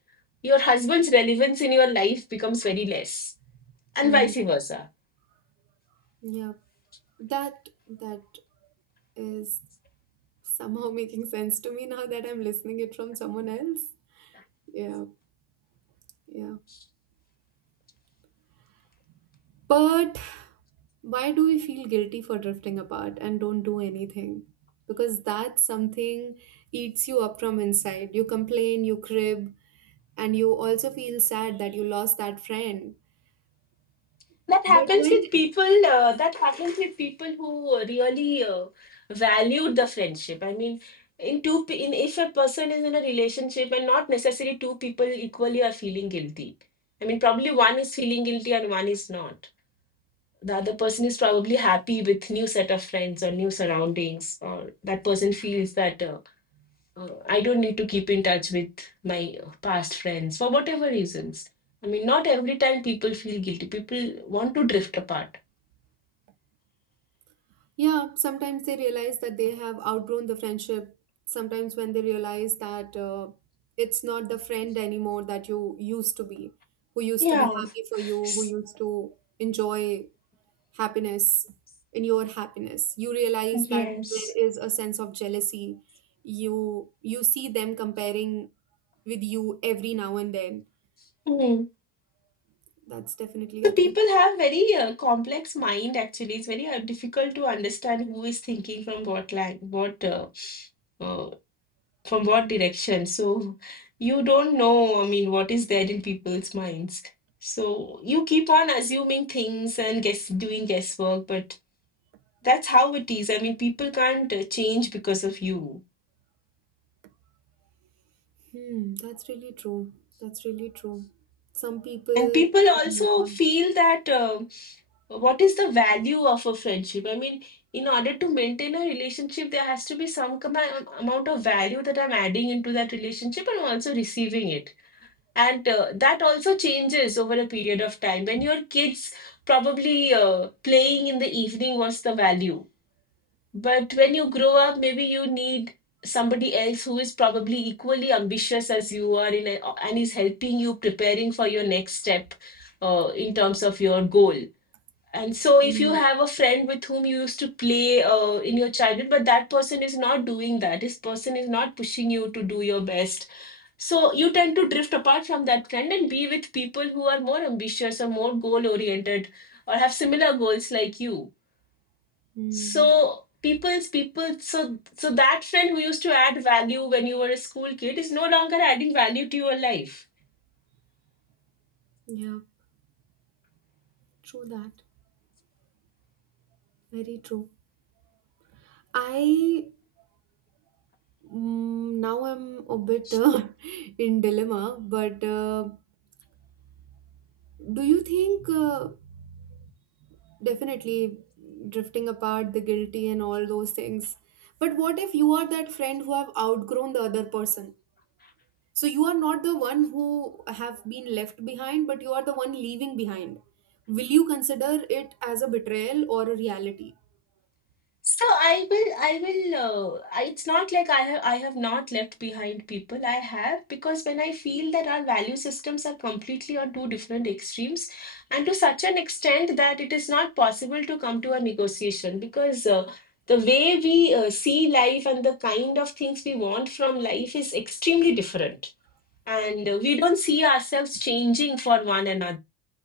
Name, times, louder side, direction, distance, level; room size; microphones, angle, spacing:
voice 1, 0.4-3.3 3.9-4.9 34.5-38.7 39.1-46.5 47.0-49.3 50.4-56.2 57.0-61.4 61.8-65.3 77.2-77.7 78.0-78.4 83.5-84.2 91.3-91.7 93.6-100.7 101.0-101.3 102.0-107.0 107.4-111.4 112.4-115.8 122.2-124.7 125.1-134.6 135.4-142.6 143.5-145.7 146.0-154.5 155.1-171.3 172.5-180.0 218.1-233.0 233.3-238.7 239.3-242.4, left 3 dB, 20° left, 0.7 m, -24 dB
voice 2, 6.2-6.6 7.2-7.6 7.9-8.2 9.2-9.5 10.6-13.9 14.2-14.3 14.7-15.1 16.3-16.6 19.7-20.5 21.0-24.4 24.9-29.5 30.2-32.9 34.7-35.3 67.8-70.9 71.3-73.3 73.8-76.5 77.0-79.1 79.4-80.1 80.8-81.4 81.9-85.8 86.2-88.5 89.1-90.6 92.9-93.7 118.5-119.9 120.2-121.1 121.6-123.4 138.4-138.5 155.6-156.0 172.4-172.9 182.1-182.4 184.3-184.7 186.9-187.5 188.9-189.7 191.3-195.8 197.6-198.9 200.4-204.1 204.6-207.7 208.8-213.4 213.9-216.9, right 13 dB, 55° right, 0.5 m, -28 dB
2.6 x 2.4 x 2.2 m
supercardioid pair, 80°, 48 cm